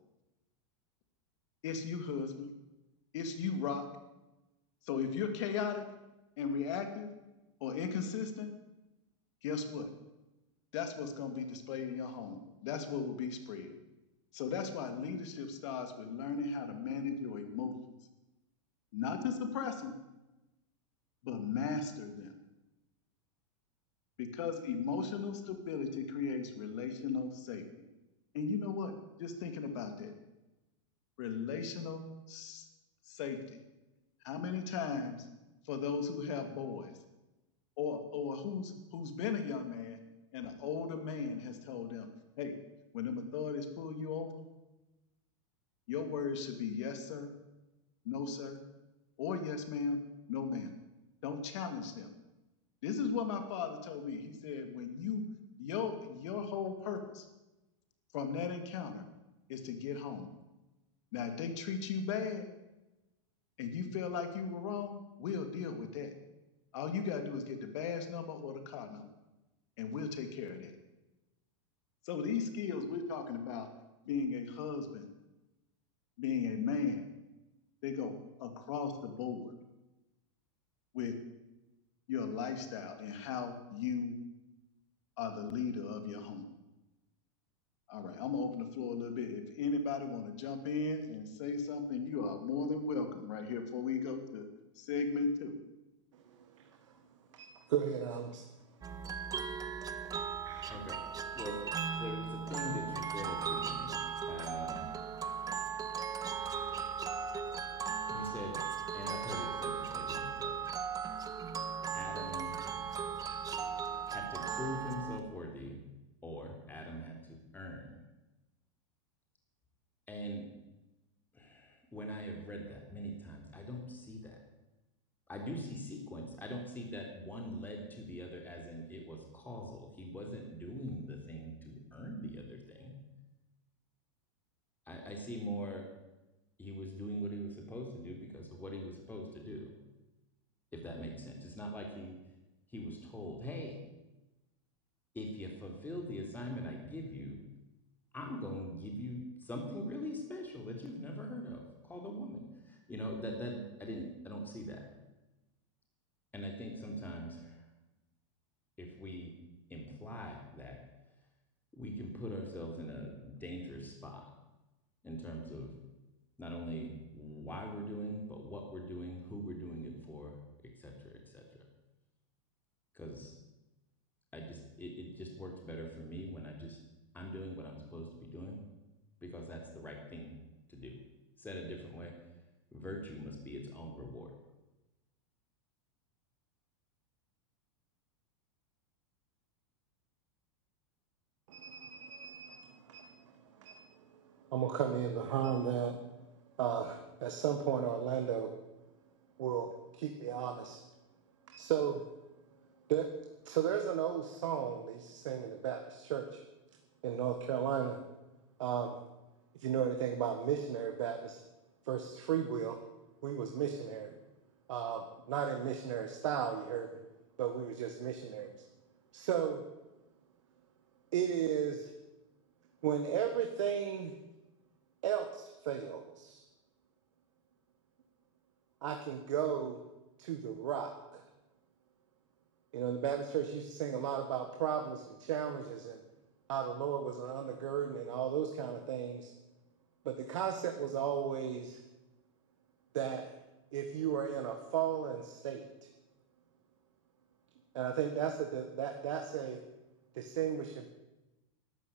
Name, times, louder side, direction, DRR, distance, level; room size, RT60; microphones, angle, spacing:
voice 1, 1.6-2.5 3.1-3.8 4.8-5.9 6.4-7.1 7.6-8.5 9.4-9.9 10.7-13.7 14.3-17.7 18.9-19.9 21.2-22.3 24.2-27.8 28.3-28.9 29.2-30.1 31.2-32.6 33.1-33.6 34.2-35.3 35.7-36.9 37.8-40.0 40.3-42.1 42.4-42.5 42.9-44.4 45.9-47.3 48.0-48.6 49.2-50.0 50.3-50.7 51.2-52.1 52.8-55.2 55.6-57.2 58.1-59.0 59.5-60.3 61.1-62.5 63.6-66.1 66.7-69.1 69.8-70.7 72.0-73.7 74.0-75.1 76.2-77.0 77.8-79.5 80.9-81.1 82.1-84.2 85.2-86.5 87.9-94.5 94.8-95.6, left 5 dB, 65° left, 8 dB, 2.6 m, -37 dB
voice 2, 96.1-96.7 97.4-98.4 100.5-100.8 191.5-193.2 193.4-193.9 194.4-196.0 196.6-198.5 199.4-200.8 201.5-202.0 202.9-203.1 203.5-206.4 207.0-208.0 208.6-209.0 209.6-211.4 211.8-212.8 213.2-214.2 214.7-217.0 217.4-218.5 219.1-219.6 221.1-221.9 222.8-224.2 225.0-226.4 228.8-229.8 230.2-231.2 232.7-236.0 236.5-239.3 240.1-241.8 242.9-243.4 243.7-245.9 247.7-249.6 250.1-250.9, right 9 dB, 75° right, 6 dB, 1.7 m, -35 dB
sound 1, 98.8-115.2, right 7 dB, 25° right, 1.2 m, -38 dB
voice 3, 100.7-101.0 101.3-101.6 101.9-104.0 104.3-104.9 106.5-107.0 108.1-108.6 108.9-110.7 111.9-112.6 114.1-115.8 116.2-118.0 120.1-120.5 121.3-124.4 125.3-133.0 134.9-135.8 136.6-139.7 140.7-142.2 142.7-143.8 145.1-147.4 148.1-154.9 156.3-157.6 158.8-159.3 159.7-160.8 161.7-164.3 165.0-165.7 166.4-170.4 170.8-171.7 172.9-173.4 174.3-176.8 177.1-178.6 179.2-180.4 180.7-181.0 181.4-182.1 182.7-184.3, equal, 10° left, 1 dB, 3.6 m, -43 dB
13.0 x 12.5 x 8.6 m, 1.0 s
hypercardioid pair, 115°, 16 cm